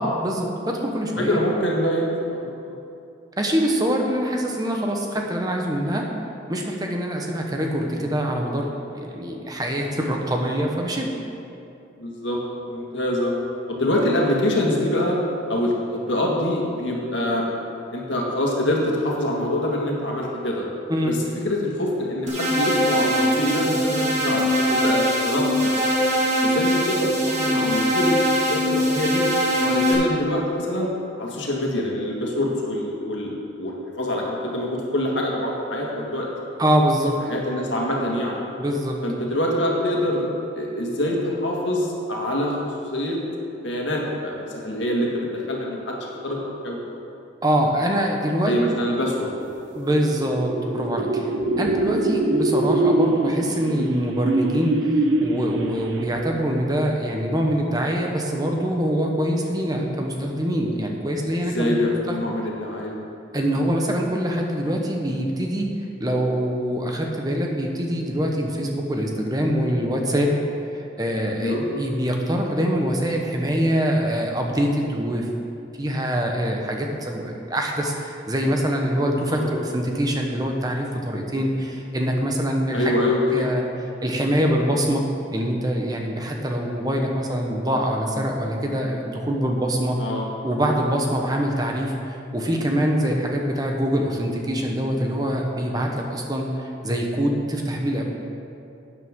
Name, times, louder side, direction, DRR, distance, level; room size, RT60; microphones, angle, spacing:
voice 1, 0.0-1.4 3.4-6.1 6.5-8.7 8.9-11.1 20.9-21.1 36.6-37.2 38.6-39.0 47.4-48.5 49.8-51.3 51.6-61.7 62.1-62.2 63.3-65.7 66.0-70.4 70.7-75.3 75.8-82.9 83.3-83.6 84.0-85.0 85.3-90.0 90.4-98.1, equal, 20° right, 1 dB, 1.0 m, -24 dB
voice 2, 1.2-2.5 12.0-12.4 12.7-13.4 13.7-15.2 15.5-17.5 17.9-20.6 21.1-21.2 21.4-25.8 26.4-29.3 29.5-30.9 31.2-36.3 37.3-38.4 39.0-40.3 40.5-43.2 43.6-46.4 46.6-46.8 48.5-49.3 51.5-51.7 61.4-62.9 71.4-71.6 79.3-79.5 82.7-83.6 90.0-90.3 95.9-96.1, left 1 dB, 75° left, -2 dB, 1.9 m, -25 dB
sound 1, 22.3-29.9, equal, 35° right, 2.1 m, -22 dB
sound 2, 49.7-56.2, right 2 dB, 80° right, 0.8 m, -24 dB
12.0 x 9.1 x 3.7 m, 2.7 s
head